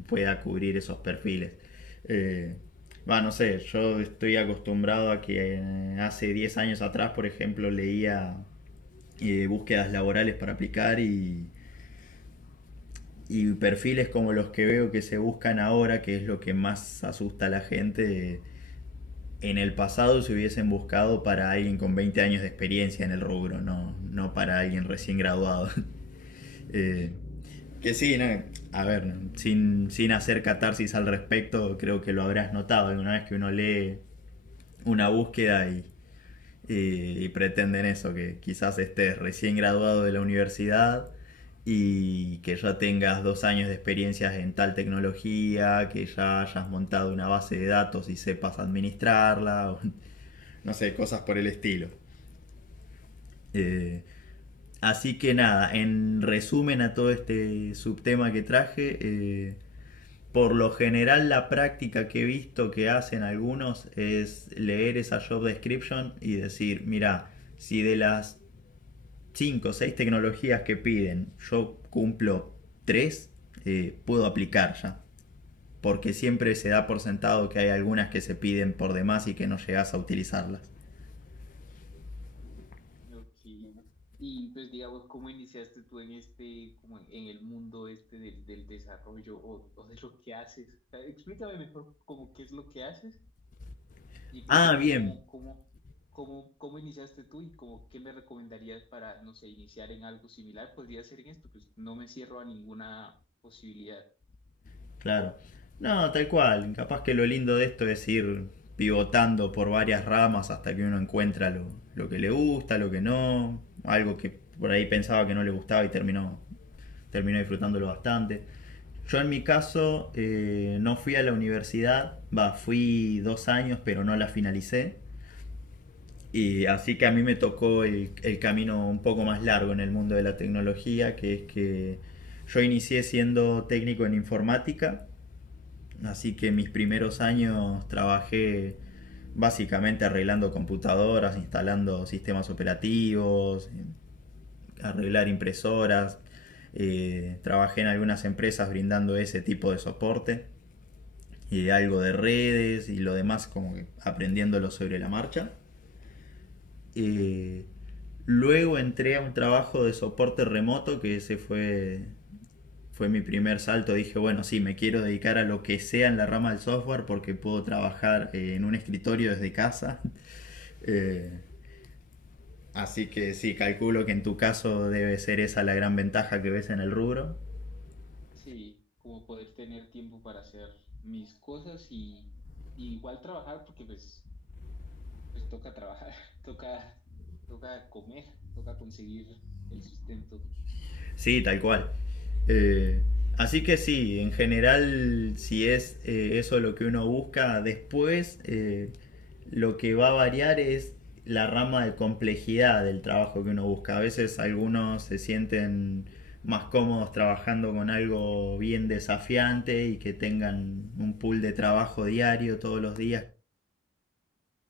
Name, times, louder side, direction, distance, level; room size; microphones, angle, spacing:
voice 1, 0.0-2.6 3.1-8.4 9.2-11.5 13.3-18.4 19.4-34.0 34.8-35.8 36.7-41.1 41.7-49.9 50.4-51.9 53.5-54.0 54.8-59.6 60.3-67.3 67.6-68.3 69.3-72.5 72.9-73.2 73.7-75.0 75.8-80.6 94.5-95.1 105.0-105.4 105.8-108.5 108.8-116.4 117.1-118.4 119.1-124.9 125.3-125.4 126.3-132.0 132.3-135.0 136.0-138.8 139.1-143.9 144.8-150.5 151.5-155.5 157.0-157.7 158.3-162.1 163.0-171.4 172.7-177.3 189.7-189.8 190.8-191.9 192.5-193.0 193.3-198.9 199.5-200.9 201.3-206.0 206.4-213.2, left 4 dB, 45° left, 0.5 m, -27 dB
voice 2, 83.1-83.7 84.2-93.2 94.3-95.6 96.1-103.1 103.4-104.1 178.4-178.8 179.0-182.2 182.8-184.2 185.3-186.9 187.5-189.4 189.7-190.4, left 1 dB, 30° left, 1.5 m, -46 dB
15.5 x 12.0 x 2.4 m
head